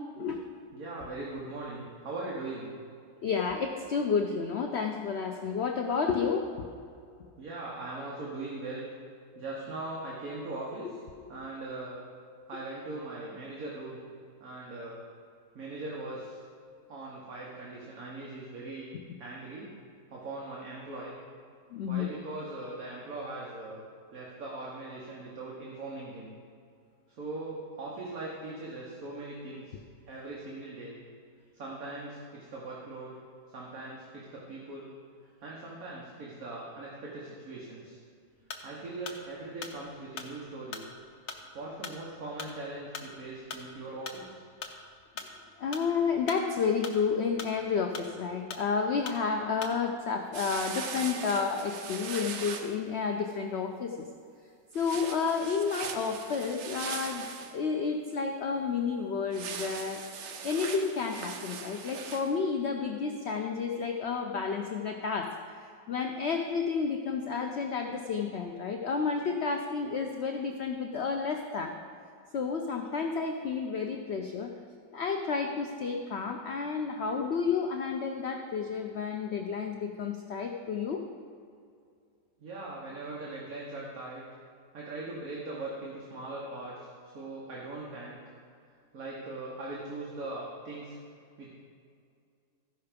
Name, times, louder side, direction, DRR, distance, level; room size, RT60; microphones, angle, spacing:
voice 1, 0.7-2.8 7.4-8.9 9.3-10.9 11.3-12.0 12.5-14.0 14.4-15.0 15.5-16.4 16.9-18.9 19.2-19.8 20.1-21.2 21.9-23.8 24.1-26.3 27.1-29.8 30.1-31.0 31.5-33.1 33.5-34.9 35.4-38.0 38.6-40.8 41.5-44.4 82.4-84.2 84.7-88.2 88.9-91.0 91.4-91.5, right 2 dB, 55° right, -4 dB, 1.6 m, -40 dB
voice 2, 3.2-6.7 21.7-22.1 45.6-54.1 54.7-57.3 57.5-60.0 60.4-65.6 65.9-71.8 72.3-74.5 74.9-81.0, left 5 dB, 70° left, 4 dB, 0.6 m, -31 dB
sound 1, 38.4-38.7 39.1-44.2 44.6-45.9 46.2-47.7 47.9-48.7 49.1-49.2 49.6-49.8, left 5 dB, 90° left, 1.6 m, -42 dB
sound 2, 50.3-52.7 54.7-57.5 59.3-62.3, right 6 dB, 75° right, 1.4 m, -40 dB
14.5 x 5.7 x 5.1 m, 2.3 s
omnidirectional pair, 1.9 m